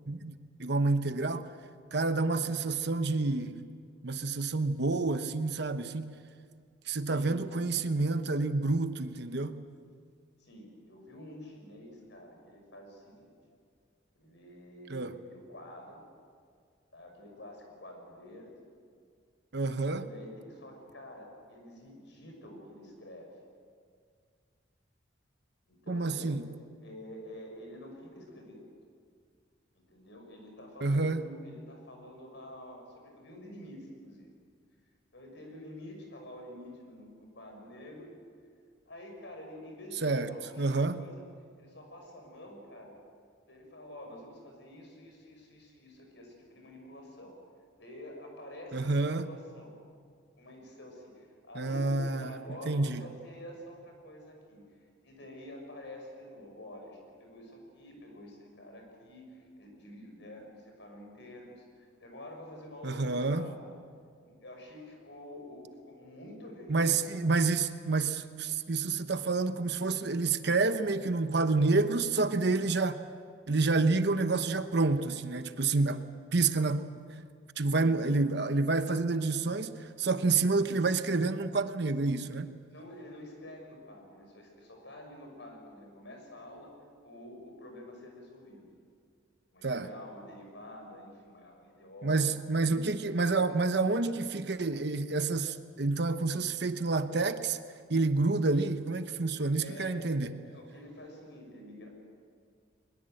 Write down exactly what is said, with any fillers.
igual uma integral, cara, dá uma sensação de, uma sensação boa, assim, sabe, assim, que você tá vendo o conhecimento ali bruto, entendeu? Sim, eu vi um chinês, cara, que ele faz o seguinte: ele Ah, tem um quadro, tá? Aquele clássico quadro verde, aham, daí tem só que, cara, eles editam o que ele escreve. como Então, assim? é, é, ele não fica escrevendo, entendeu? Ele tá Aham, falando, ele tá falando ah, sobre. Eu vi um de limites, inclusive. Então ele teve o limite, tá lá o limite no, no quadro dele. Aí, cara, ele, em vez de ficar certo, olhando as aham, coisas, ele só passa a mão, cara. Daí ele fala, ó, nós vamos fazer isso, isso, isso, isso, e isso aqui, esse tipo de manipulação. Daí aparece a aham, manipulação, uma edição assim. Aí, ah, agora vamos entendi. fazer essa outra coisa aqui. E daí aparece de novo, olha, a gente pegou isso aqui, pegou esse cara aqui, eh, dividiu, né, separou em termos. E agora eu vou fazer uma outra coisa Aham. lá. Eu achei que ficou, ficou muito Mas, organizado. mas, isso, mas isso você está falando como se fosse, ele escreve meio que num quadro negro, só que daí ele já, ele já liga o negócio já pronto, assim, né? Tipo assim, a- pisca na, tipo, vai, ele, ele vai fazendo edições, só que em cima do que ele vai escrevendo num quadro negro, é isso, né? Não, ele não escreve no quadro, ele só, ele só tá ali no quadro quando ele começa a aula, o, o problema a ser resolvido. Uma Tá. integral, uma derivada, enfim, uma, uma ideoide. Mas, mas o que que, mas, a, mas aonde que fica eh, eh, essas, então é como se fosse feito em latex e ele gruda ali? Como é que funciona? Isso que eu quero É, entender. então o que ele faz é o seguinte, ele gra-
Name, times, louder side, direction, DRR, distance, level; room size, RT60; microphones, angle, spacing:
voice 1, 0.1-1.5 1.9-3.6 4.0-6.2 6.9-9.6 14.9-15.1 19.5-20.1 25.9-26.4 30.8-31.2 40.0-40.3 40.6-41.0 48.7-49.3 51.6-52.3 52.7-53.0 62.8-63.5 66.7-73.0 73.5-76.0 76.3-76.9 77.6-82.5 89.6-89.9 92.0-97.6 97.9-100.3, right 3 dB, 60° right, 10 dB, 1.0 m, -28 dB
voice 2, 7.1-7.4 10.4-13.4 14.2-16.1 16.9-18.5 20.0-23.4 25.7-26.3 26.8-28.7 29.7-34.3 35.1-38.1 38.9-41.1 41.6-43.0 43.5-47.4 47.8-49.8 50.4-63.7 64.2-67.1 82.7-86.7 87.0-88.7 89.5-92.3 92.6-92.8 99.5-101.9, left 1 dB, 70° left, 2 dB, 6.2 m, -48 dB
22.5 x 21.5 x 7.9 m, 2.1 s
head